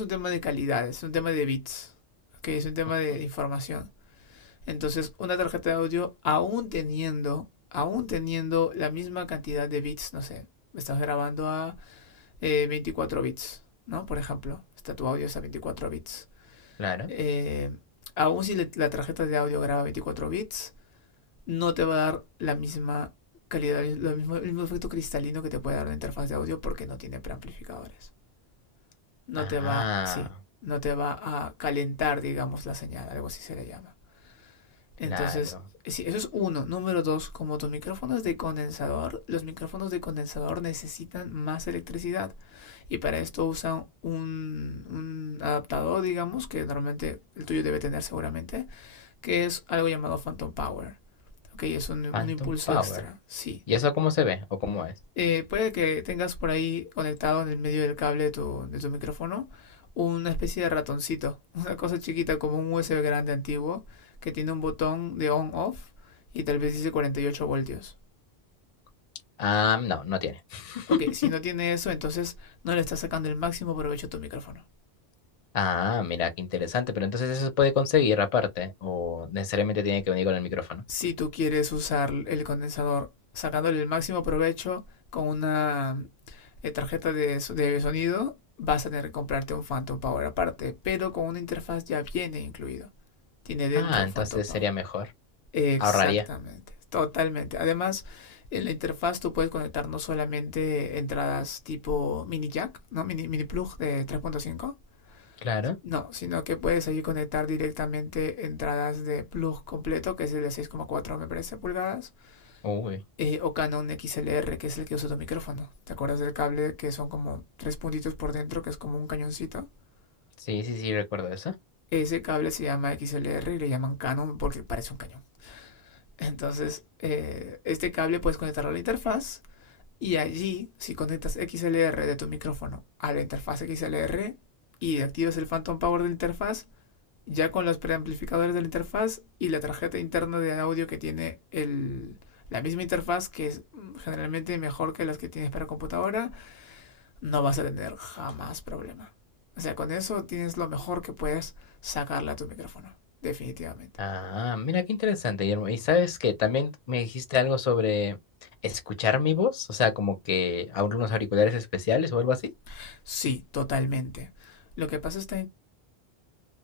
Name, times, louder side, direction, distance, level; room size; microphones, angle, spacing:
voice 1, 0.0-1.9 2.4-3.9 4.3-7.5 7.7-10.4 10.7-12.1 12.4-13.6 13.9-14.6 14.8-16.2 16.6-16.7 17.1-17.8 18.2-20.7 21.5-23.1 23.5-27.9 29.3-30.3 30.6-33.9 34.4-34.5 35.0-35.5 35.8-50.9 51.6-53.6 55.2-65.9 66.3-67.9 70.9-74.6 80.9-83.1 83.3-84.8 85.1-88.3 88.6-92.9 93.5-94.7 95.5-96.6 96.9-104.7 105.1-105.3 105.8-112.6 113.2-119.7 121.9-125.8 126.2-129.4 129.7-129.8 130.0-134.4 134.8-136.6 137.3-142.2 142.5-146.9 147.2-149.1 149.6-151.5 151.8-152.9 153.2-153.9 162.7-165.5, left 5 dB, 75° left, 0.8 m, -30 dB
voice 2, 16.8-17.1 29.4-30.2 35.1-35.4 52.1-53.0 53.7-54.9 69.4-71.0 75.5-80.8 93.8-95.1 95.8-96.2 105.4-105.8 112.6-113.0 120.5-121.5 154.0-158.2 158.6-162.4, left 6 dB, 45° left, 0.5 m, -27 dB
2.2 x 2.0 x 2.8 m
omnidirectional pair, 1.1 m